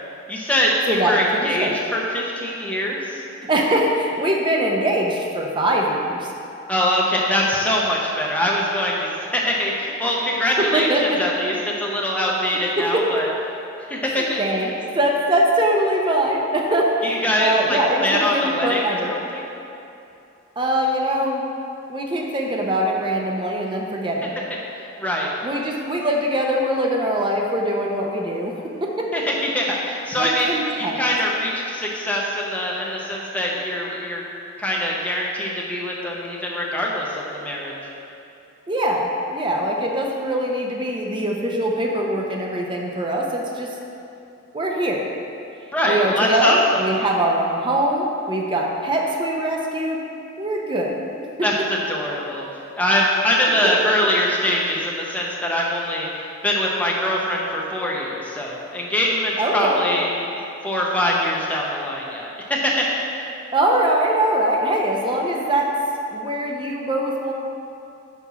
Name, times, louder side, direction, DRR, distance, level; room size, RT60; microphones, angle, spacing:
voice 1, 0.3-3.2 6.7-13.3 13.9-14.7 17.0-19.4 25.0-25.3 29.1-34.2 34.6-37.7 45.7-46.8 51.4-52.5 52.8-56.1 56.4-60.1 60.6-62.9 63.2-63.3, left 1 dB, 5° left, -4 dB, 0.8 m, -23 dB
voice 2, 0.9-1.7 3.5-6.3 10.6-11.2 12.8-13.2 14.1-19.2 20.6-21.4 21.9-24.3 25.4-28.5 28.8-29.1 30.2-31.0 38.7-43.7 44.5-45.0 45.9-50.0 50.4-51.0 59.4-59.9 63.5-65.7 66.1-67.3, right 1 dB, 25° right, 0 dB, 0.6 m, -22 dB
5.6 x 4.4 x 5.9 m, 2.7 s
head